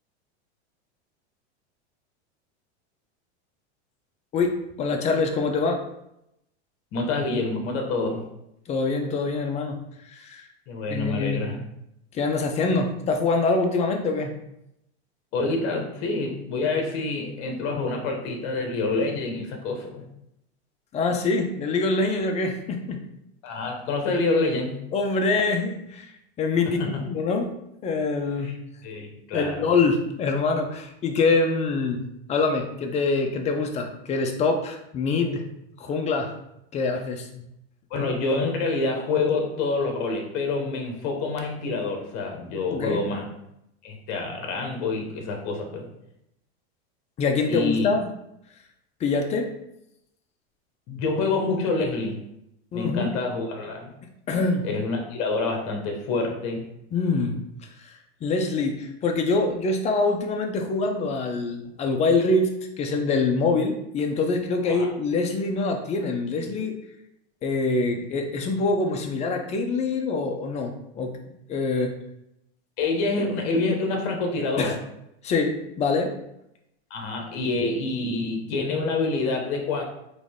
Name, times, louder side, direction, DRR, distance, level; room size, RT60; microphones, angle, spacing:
voice 1, 4.3-5.8 8.7-9.8 10.1-10.5 10.9-11.5 12.1-14.3 20.9-23.0 24.9-26.1 26.4-27.5 27.8-28.5 29.3-32.0 32.3-35.4 35.8-36.3 36.7-37.3 42.7-43.1 47.2-48.1 49.0-49.5 52.7-53.1 54.3-54.6 56.9-57.4 58.2-62.5 62.8-66.8 67.4-71.2 71.5-72.0 74.6-74.8 75.2-76.1, left 3 dB, 20° left, 3 dB, 0.5 m, -24 dB
voice 2, 6.9-8.3 10.7-11.6 15.3-20.1 23.4-24.8 26.8-26.9 28.4-28.5 28.8-29.6 37.9-43.3 43.8-45.9 47.5-47.9 50.9-52.2 52.7-53.9 54.6-56.7 64.7-64.9 72.8-74.8 76.9-79.8, left 3 dB, 50° left, 3 dB, 1.1 m, -27 dB
4.0 x 3.1 x 3.5 m, 0.81 s
supercardioid pair, 140°, 34 cm